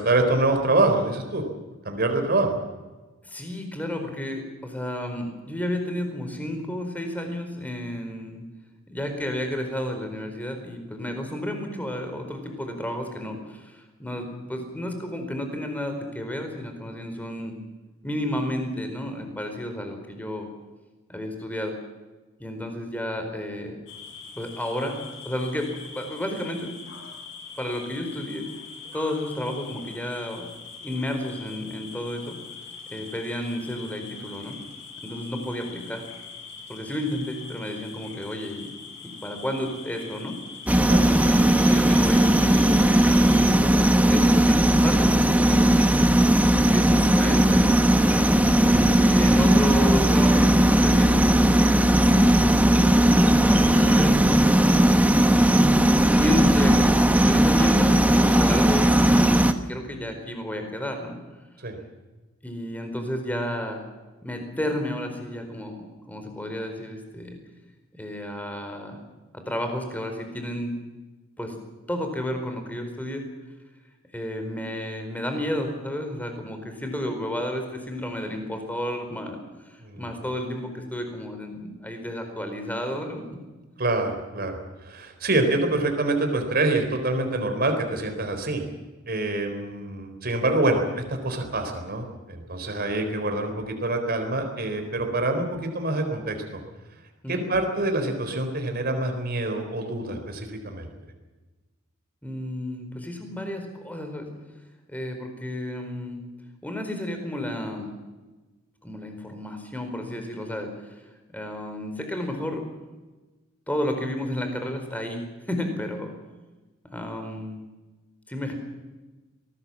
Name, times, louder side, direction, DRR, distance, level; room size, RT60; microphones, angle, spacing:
voice 1, 0.0-1.4 1.8-2.6 40.9-41.0 61.6-61.8 79.8-80.1 83.8-88.6 89.1-95.5 95.7-96.6 97.3-100.9, right 2 dB, 45° right, 5 dB, 4.0 m, -25 dB
voice 2, 3.2-8.4 8.9-17.6 18.0-20.5 21.1-21.7 22.4-23.8 24.3-25.0 25.2-26.7 27.6-28.5 28.9-30.5 30.8-32.4 32.9-34.6 35.0-36.0 36.7-38.7 39.0-40.4 40.9-45.1 45.5-47.7 48.7-51.6 51.9-55.5 56.1-56.9 57.3-61.1 62.4-63.8 64.2-67.4 67.9-69.0 69.3-70.8 71.4-71.5 71.9-73.2 74.1-79.4 79.7-83.2 97.2-97.4 102.2-104.3 104.9-106.2 106.6-107.9 108.8-111.0 111.3-112.6 113.7-116.1 116.8-117.6 118.3-118.5, left 1 dB, 10° left, 5 dB, 4.5 m, -32 dB
sound 1, 23.9-43.5, left 5 dB, 65° left, 5.4 m, -42 dB
sound 2, 40.7-59.5, right 1 dB, 5° right, 1.2 m, -18 dB
24.0 x 18.5 x 7.4 m, 1.2 s
head